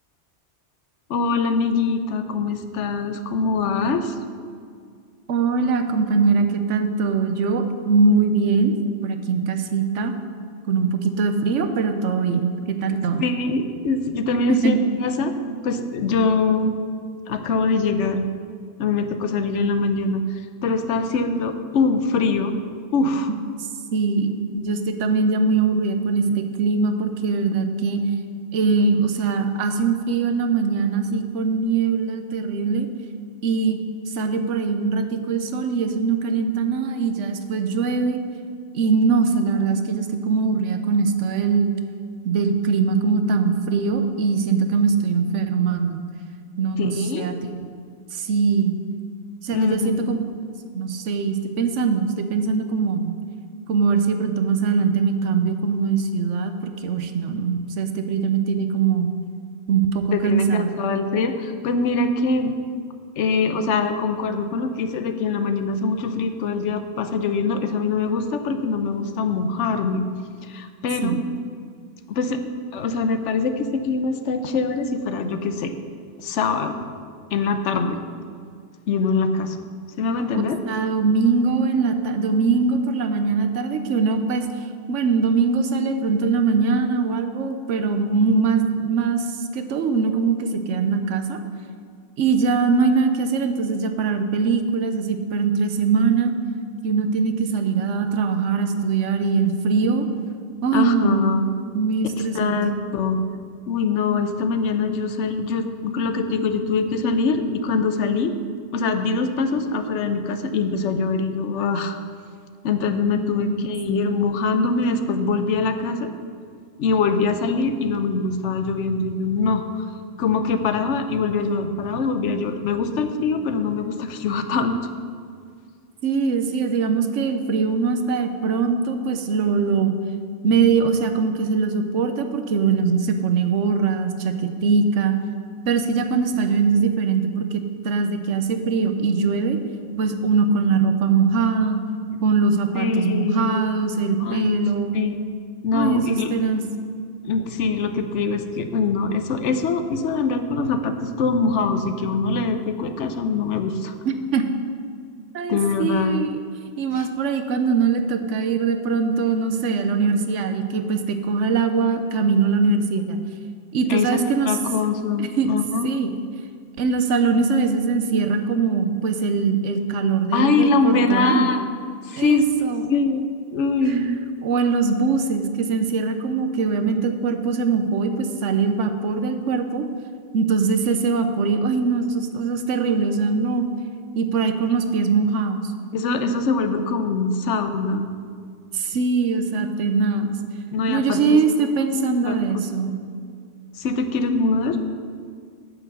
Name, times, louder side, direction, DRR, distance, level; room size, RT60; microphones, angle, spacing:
voice 1, 1.1-4.1 12.9-15.4 15.6-16.7 17.3-18.3 18.8-20.2 20.6-22.6 22.9-23.3 46.8-47.3 49.5-50.1 60.1-62.5 63.2-70.0 70.5-71.2 72.1-72.4 72.7-75.7 76.2-76.7 77.3-78.0 78.9-79.6 80.0-80.6 100.7-101.5 102.3-103.2 103.7-108.3 108.7-112.0 112.6-116.1 116.8-119.9 120.2-124.8 142.7-143.6 144.2-144.6 144.9-145.1 145.6-146.3 147.2-153.9 155.5-156.2 157.0-157.1 163.9-165.9 170.3-171.7 172.0-172.5 172.9-174.1 185.9-188.1 190.7-191.4 192.2-192.6 193.8-194.8, left 4 dB, 75° left, 8 dB, 1.0 m, -23 dB
voice 2, 5.3-8.8 9.0-10.2 10.7-13.2 14.5-14.8 23.9-28.0 28.5-32.9 33.4-33.8 34.1-38.2 38.7-41.7 42.2-46.0 46.6-47.3 48.1-48.8 49.4-50.2 50.7-53.1 53.7-59.1 59.7-60.7 71.0-71.2 80.3-84.4 84.9-91.4 92.2-96.3 96.8-100.1 100.6-101.3 101.7-102.6 113.1-113.6 113.9-114.0 126.0-130.0 130.4-135.1 135.7-139.6 140.0-141.8 142.2-144.9 145.7-146.6 154.0-154.4 155.3-163.2 163.7-164.5 165.2-165.5 165.8-166.1 166.8-171.5 172.2-172.8 174.4-179.8 180.3-183.7 184.1-185.7 188.7-190.3 190.9-192.9, right 5 dB, 90° right, 7 dB, 1.1 m, -22 dB
9.3 x 5.9 x 6.7 m, 2.2 s
omnidirectional pair, 1.2 m